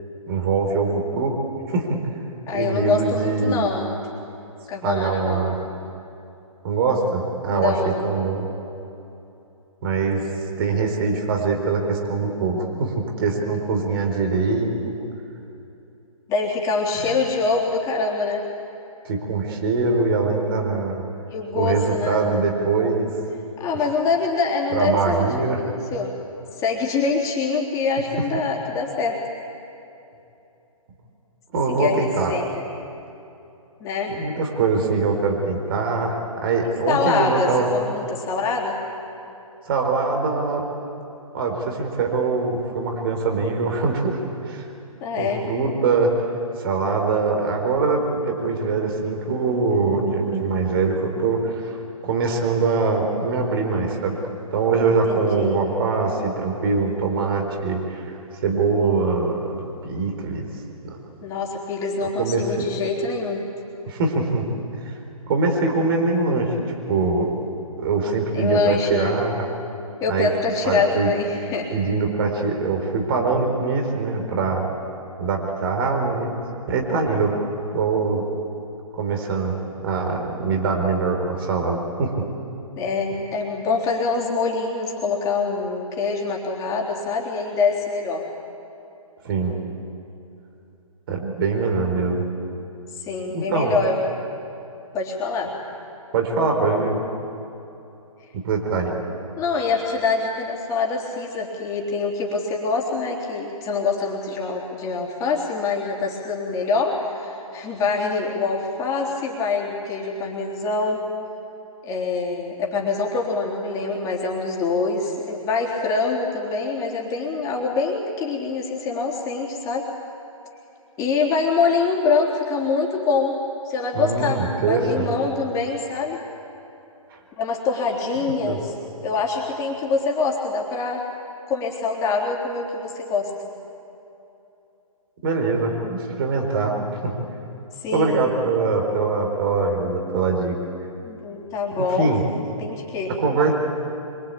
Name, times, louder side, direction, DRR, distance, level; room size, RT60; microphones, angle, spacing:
voice 1, 0.3-1.4 1.7-2.0 2.5-3.7 4.8-5.6 6.6-8.5 9.8-10.2 10.6-15.0 17.0-17.1 19.0-21.0 21.5-23.2 24.7-25.6 31.5-32.3 34.2-37.7 39.7-40.6 41.3-44.7 45.2-46.1 46.6-51.8 52.0-54.2 54.5-58.1 58.4-59.6 59.8-60.4 60.8-61.0 62.2-62.7 63.9-64.5 64.8-65.0 65.3-66.6 66.9-67.4 67.8-69.4 70.1-70.3 70.6-71.1 71.7-74.6 75.2-76.4 76.7-77.4 77.7-78.3 78.9-79.5 79.8-82.2 89.2-89.5 91.1-92.3 93.3-93.7 96.1-97.0 98.3-99.0 123.9-125.1 128.4-128.6 135.2-137.1 137.9-140.6 141.8-142.2 143.2-143.5, right 4 dB, 40° right, 3 dB, 4.4 m, -23 dB
voice 2, 2.5-4.0 4.7-5.5 7.5-8.0 16.3-18.4 21.3-22.2 23.6-25.3 25.6-26.1 26.6-29.2 31.7-32.4 33.8-34.2 36.9-38.8 45.0-45.5 54.8-55.6 61.2-63.5 68.3-69.2 70.0-71.7 82.8-88.2 92.9-94.0 94.9-95.5 96.4-97.0 99.4-111.0 111.8-119.9 121.0-123.4 123.7-126.2 127.4-128.7 129.0-131.0 131.5-133.5 137.8-138.3 141.0-143.1, left 4 dB, 15° left, -3 dB, 3.5 m, -25 dB
25.5 x 24.0 x 8.8 m, 2.9 s
figure-of-eight pair, 140°, 18 cm